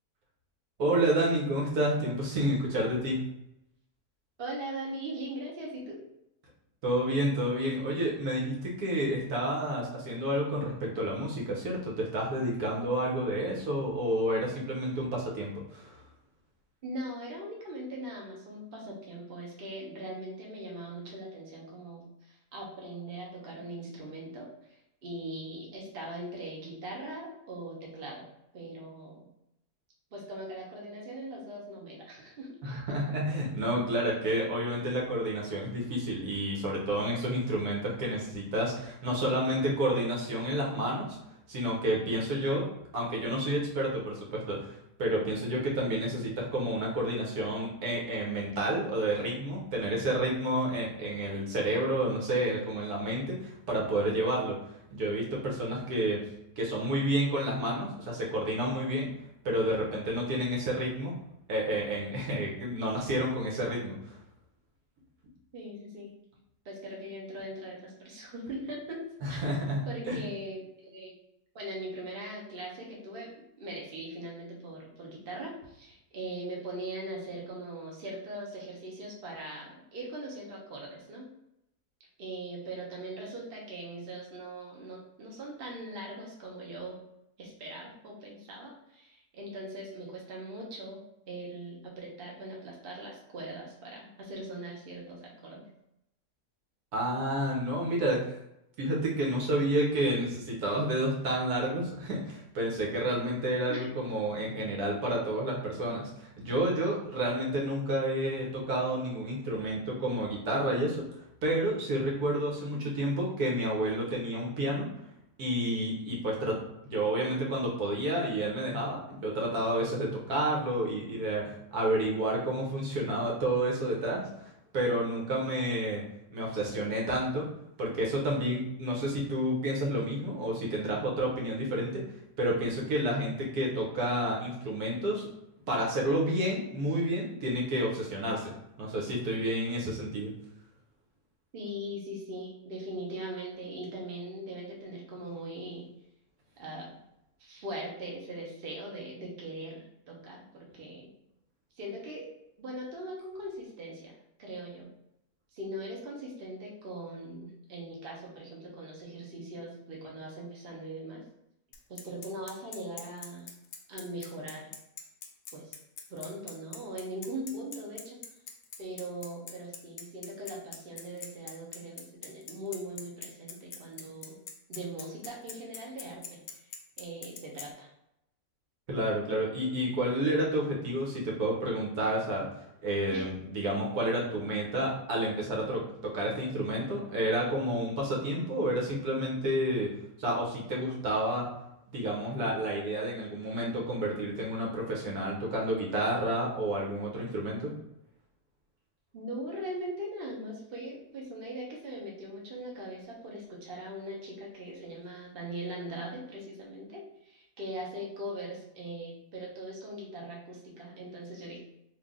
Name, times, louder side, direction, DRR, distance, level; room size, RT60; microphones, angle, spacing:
voice 1, 0.8-3.2 6.8-16.0 32.6-41.2 41.5-42.7 42.9-56.2 56.6-59.1 59.4-61.1 61.5-64.0 69.2-70.2 96.9-98.4 98.8-111.1 111.4-114.9 115.4-126.0 126.3-127.5 127.8-132.0 132.4-135.3 135.7-138.5 138.8-140.3 178.9-182.5 182.8-189.9 190.2-191.5 191.9-197.7, right 1 dB, 75° right, -2 dB, 1.4 m, -30 dB
voice 2, 4.4-6.0 16.8-28.2 28.5-29.3 30.1-32.6 65.5-66.1 66.6-69.4 69.9-70.6 70.9-71.1 71.5-73.3 73.6-81.3 82.2-87.0 87.4-95.7 103.7-103.9 112.7-113.0 141.5-145.9 146.6-146.9 147.4-151.1 151.8-152.3 152.6-154.9 155.5-161.2 161.9-163.5 163.9-164.7 165.5-165.7 166.1-168.2 168.8-174.4 174.7-176.4 177.0-177.9 183.1-183.3 199.1-211.6, right 1 dB, 45° right, -2 dB, 0.9 m, -40 dB
Bicycle, 161.7-177.7, left 6 dB, 65° left, 0.7 m, -43 dB
3.3 x 2.5 x 3.6 m, 0.82 s
omnidirectional pair, 1.7 m